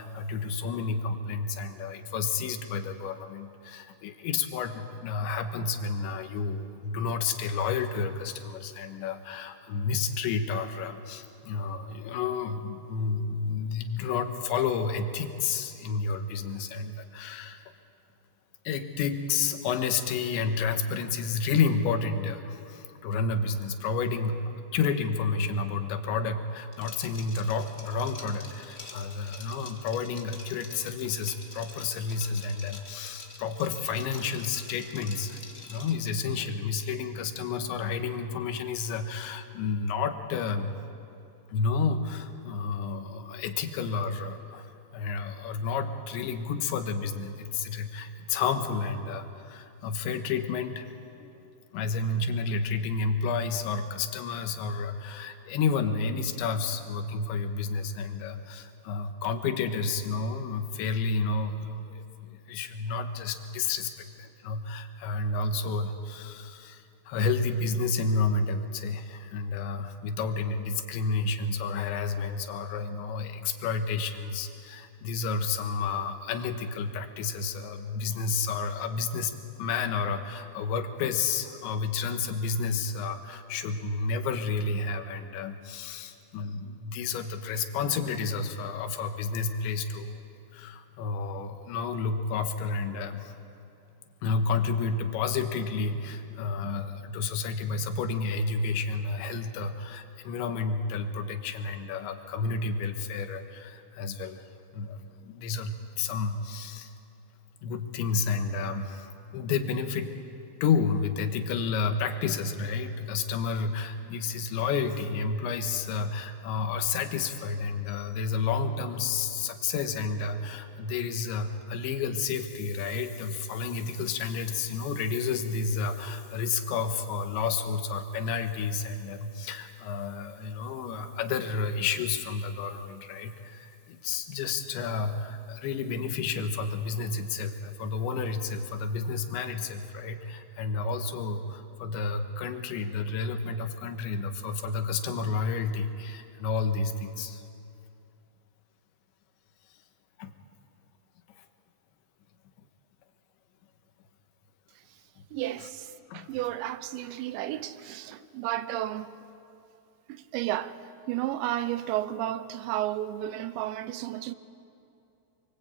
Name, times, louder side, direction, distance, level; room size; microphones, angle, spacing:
voice 1, 0.0-17.7 18.7-35.4 35.7-40.7 41.5-44.7 44.9-50.9 51.2-51.3 51.7-79.3 79.6-90.2 90.5-93.4 94.2-104.5 104.7-106.9 107.6-110.2 110.6-147.4 150.2-150.3 156.1-156.3, left 5 dB, 80° left, 3.7 m, -30 dB
Liquid, 26.7-36.1, left 3 dB, 45° left, 0.8 m, -46 dB
voice 2, 155.3-159.2 160.1-164.3, right 13 dB, 80° right, 3.0 m, -33 dB
28.5 x 23.5 x 8.6 m
omnidirectional pair, 5.3 m